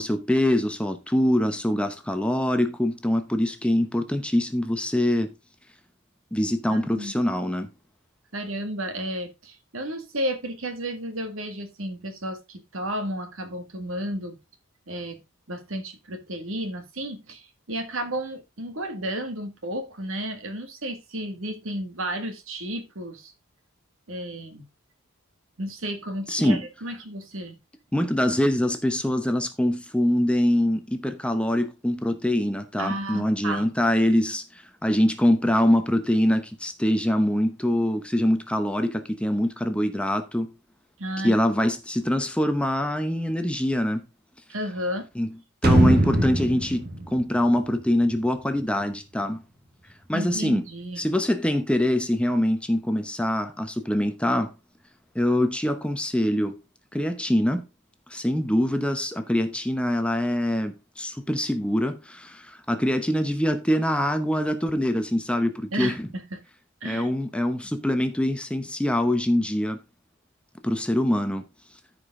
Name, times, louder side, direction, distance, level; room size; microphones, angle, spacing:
voice 1, 0.0-5.3 6.3-7.7 26.3-26.6 27.9-34.4 34.8-40.5 41.2-44.0 45.2-45.3 45.6-49.4 50.1-50.6 51.0-54.5 55.1-56.6 56.9-57.6 58.1-66.1 66.8-69.8 70.6-71.4, left 1 dB, 5° left, 0.8 m, -24 dB
voice 2, 6.7-7.1 8.3-14.3 14.9-15.2 15.5-23.3 24.1-24.6 25.6-27.5 32.8-33.7 41.0-41.4 44.5-45.1 50.1-51.0 65.7-66.4 66.8-67.1, right 1 dB, 65° right, 1.8 m, -32 dB
sound 1, 45.6-48.4 48.8-48.9, right 1 dB, 45° right, 1.7 m, -22 dB
14.0 x 5.1 x 3.6 m
head